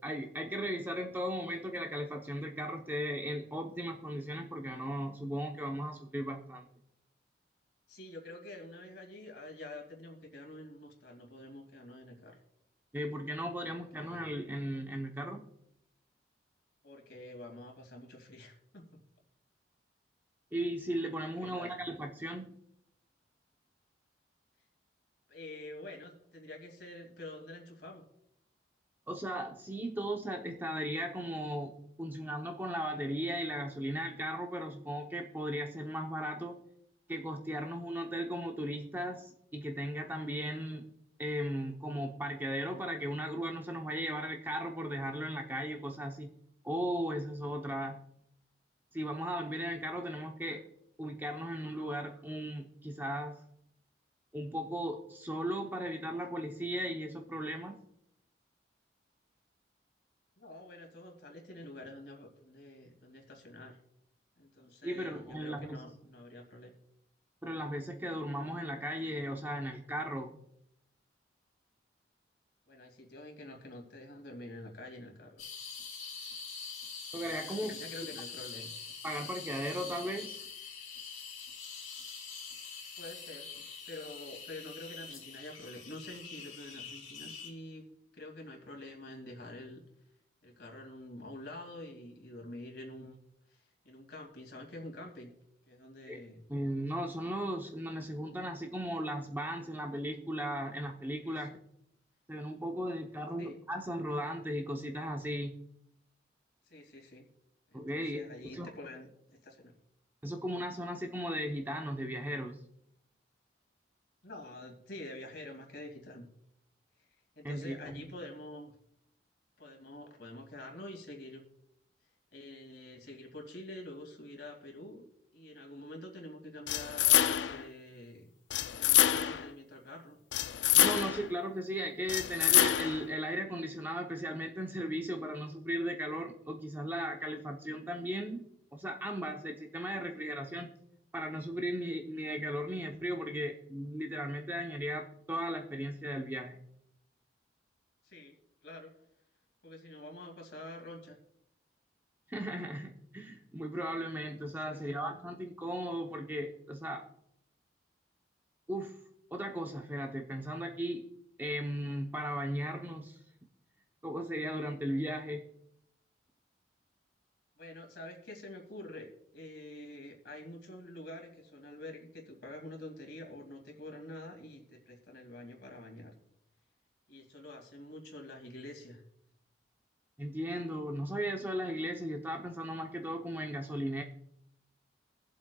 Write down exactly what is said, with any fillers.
hay, hay que revisar en todo momento que la calefacción del carro esté en óptimas condiciones porque no, supongo que vamos a sufrir bastante. Sí, yo creo que una vez allí ya tendríamos que quedarnos en un hostal, no podremos quedarnos en el carro. Eh, ¿Por qué no podríamos quedarnos en el, en, en el carro? Porque vamos a pasar mucho frío. Y si le ponemos una buena calefacción. Eh, bueno, tendría que ser, pero ¿dónde la enchufamos? O sea, sí, todo estaría como funcionando con la batería y la gasolina del carro, pero supongo que podría ser más barato que costearnos un hotel como turistas y que tenga también eh, como parqueadero para que una grúa no se nos vaya a llevar el carro por dejarlo en la calle o cosas así. Oh, esa es otra. Si vamos a dormir en el carro tenemos que ubicarnos en un lugar un, quizás un poco solo para evitar la policía y esos problemas. No, bueno, estos hostales tienen lugares donde, donde, donde estacionar. Entonces, sí, pero yo creo que no, no habría problema. Pero las veces que durmamos en la calle, o sea, en el carro. Bueno, hay sitios en que no, que no te dejan dormir en la calle, en el carro. Tocaría como ya creo que no hay problema. Pagar parqueadero, tal vez. Puede ser, pero, pero no creo que en Argentina haya problema. No sé en Chile, pero en Argentina sí creo que no hay problema en dejar el, el carro en un, a un lado y, y dormir en un, en un camping. ¿Sabes qué es un camping? Que es donde... No, son los donde se juntan así como las vans en la película, en las películas. Se ven un poco de carros, sí, casas rodantes y cositas así. Sí, sí, sí. Okay. Entonces, allí eso, te pueden estacionar. Eso es como una zona así como de gitanos, de viajeros. No, sí, de viajeros más que de gitanos. Entonces sí, allí podemos, podemos, podemos quedarnos y seguir, eh, seguir por Chile, luego subir a Perú y en algún momento tenemos que cambiar de mantenimiento al carro. No, no, sí, claro que sí, hay que tener el, el, el aire acondicionado especialmente en servicio para no sufrir de calor o quizás la calefacción también, o sea, ambas, el sistema de refrigeración para no sufrir ni, ni de calor ni de frío porque literalmente dañaría toda la experiencia del viaje. Sí, claro, porque si no vamos a pasar roncha. Muy probablemente, o sea, sería bastante incómodo porque, o sea, uff. Otra cosa, fíjate, pensando aquí eh, para bañarnos, ¿cómo sería durante el viaje? Bueno, ¿sabes qué se me ocurre? Eh, hay muchos lugares que son albergues que tú pagas una tontería o no te cobran nada y te prestan el baño para bañar. Y eso lo hacen mucho en las iglesias. Entiendo, no sabía eso de las iglesias, yo estaba pensando más que todo como en gasolineras.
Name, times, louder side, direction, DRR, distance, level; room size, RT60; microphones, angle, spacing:
voice 1, 0.0-6.7 12.9-15.4 20.5-22.5 29.1-36.6 37.1-40.9 41.2-46.3 46.6-48.0 48.9-50.6 51.0-53.4 54.3-57.8 64.8-65.8 67.4-70.4 77.1-77.8 79.0-80.4 96.1-96.2 96.5-101.5 102.3-105.6 107.7-108.7 110.2-112.6 117.4-118.0 130.7-138.4 138.7-140.7 141.1-146.6 152.3-157.1 158.7-158.9 159.3-161.0 161.4-163.2 164.0-165.4 180.2-184.0, equal, 10° right, 2 dB, 0.8 m, -37 dB
voice 2, 7.9-12.4 13.6-14.3 16.8-19.0 21.2-21.7 25.3-28.0 60.4-63.8 64.4-66.7 72.7-75.4 77.4-78.7 83.0-87.8 88.1-89.8 90.4-93.2 93.5-95.3 95.7-96.4 101.2-101.5 103.4-103.6 106.7-107.3 107.7-109.7 114.2-116.3 117.0-117.1 117.4-118.7 119.6-121.4 122.3-125.1 125.3-128.3 128.8-130.2 148.0-148.3 148.6-148.9 149.6-151.2 154.7-155.2 167.6-169.1 169.3-176.1 177.1-179.0, left 1 dB, 60° left, 2 dB, 2.5 m, -47 dB
Steaming Milk, 75.4-87.5, left 5 dB, 45° left, 2.7 m, -45 dB
sound 1, 126.7-127.6 128.5-129.5 130.3-131.3 132.1-133.1, left 12 dB, 85° left, 0.4 m, -26 dB
22.5 x 7.6 x 2.3 m, 0.77 s
head